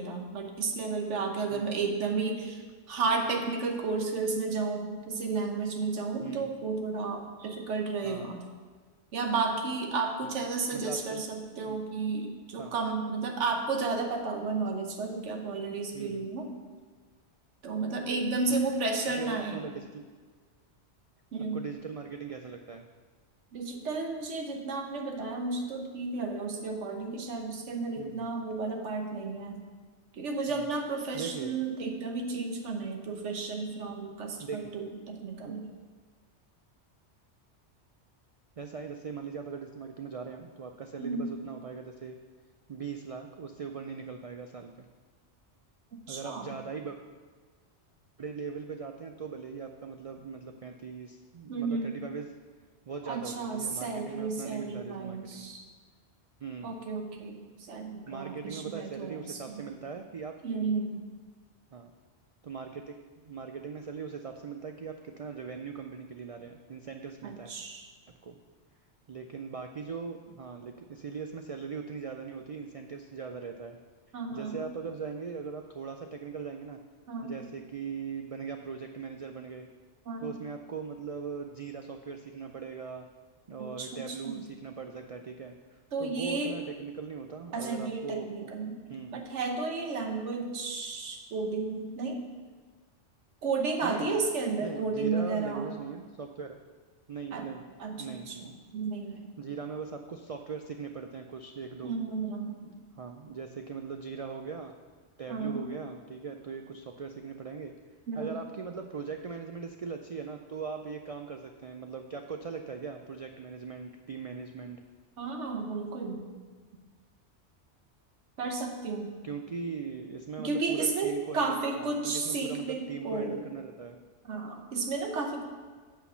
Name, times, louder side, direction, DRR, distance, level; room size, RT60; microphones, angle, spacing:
voice 1, 0.0-8.4 9.1-16.5 17.6-19.6 21.3-21.6 23.5-29.6 30.1-35.7 41.0-41.4 45.9-46.6 51.5-52.0 53.0-55.6 56.6-59.6 60.4-61.1 67.2-67.9 74.1-74.6 77.1-77.3 80.1-80.4 83.6-84.4 85.9-86.5 87.5-92.2 93.4-95.7 97.3-97.5 97.8-99.3 101.8-102.7 105.3-105.7 108.1-108.4 115.2-116.2 118.4-119.1 120.4-123.4 124.3-125.4, right 4 dB, 85° right, 3 dB, 1.3 m, -33 dB
voice 2, 10.7-11.2 11.7-11.8 12.6-12.8 15.9-16.3 18.5-18.6 19.2-20.1 21.5-22.9 28.0-28.3 30.5-30.7 31.1-31.5 34.4-34.7 35.4-35.6 38.6-42.2 42.7-44.9 46.1-47.0 48.2-52.3 52.9-55.5 56.4-56.7 58.1-60.4 61.7-61.9 62.4-67.5 68.2-68.4 69.1-73.8 74.3-76.8 77.2-79.7 80.2-83.1 83.5-88.5 88.9-89.2 93.8-94.2 94.6-96.6 97.1-97.6 98.0-98.5 99.4-101.9 103.0-104.7 105.2-107.7 108.2-114.8 119.2-124.0, right 5 dB, 65° right, 5 dB, 0.3 m, -40 dB
8.3 x 5.8 x 5.5 m, 1.5 s
omnidirectional pair, 1.2 m